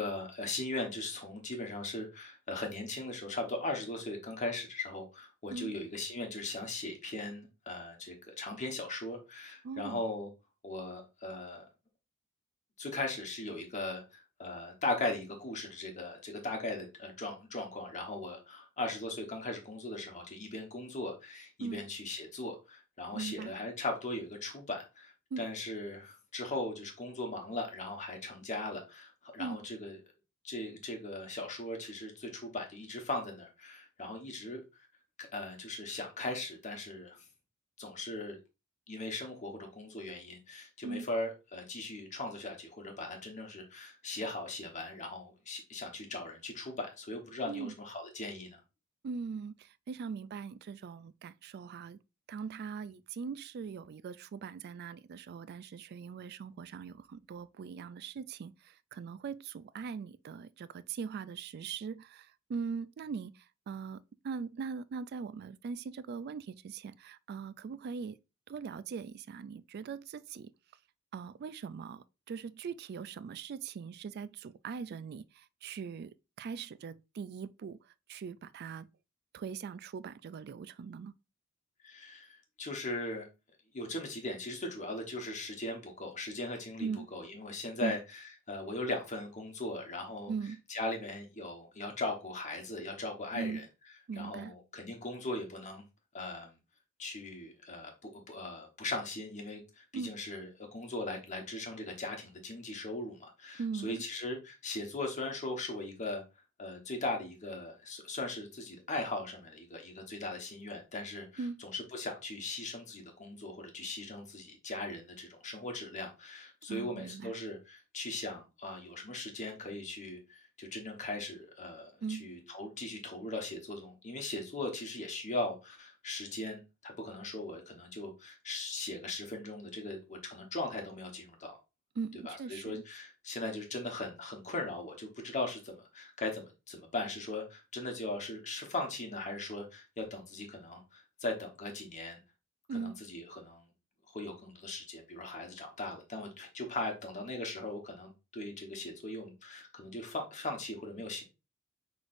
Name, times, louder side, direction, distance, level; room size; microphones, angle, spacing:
voice 1, 0.0-10.3 10.6-11.6 12.8-30.0 30.4-34.9 35.2-37.2 37.8-38.4 38.9-48.6 81.8-83.3 83.7-90.3 90.7-93.7 94.1-95.8 96.1-96.6 97.0-106.2 106.6-131.6 132.2-142.2 142.7-143.7 144.1-151.2, left 2 dB, 35° left, 1.2 m, -39 dB
voice 2, 9.6-10.0 21.6-21.8 23.1-23.5 25.3-25.4 29.4-29.6 40.8-41.1 47.5-47.7 49.0-52.0 52.3-63.3 63.7-68.2 68.5-70.5 71.1-76.1 76.4-77.8 78.1-78.9 79.3-81.1 86.8-87.1 87.8-88.0 90.3-90.6 93.3-93.7 94.1-94.6 99.9-100.1 103.6-104.0 111.4-111.6 116.7-117.3 122.0-122.3 132.0-132.8 142.7-143.0, right 5 dB, 50° right, 0.3 m, -40 dB
6.1 x 3.3 x 2.5 m
head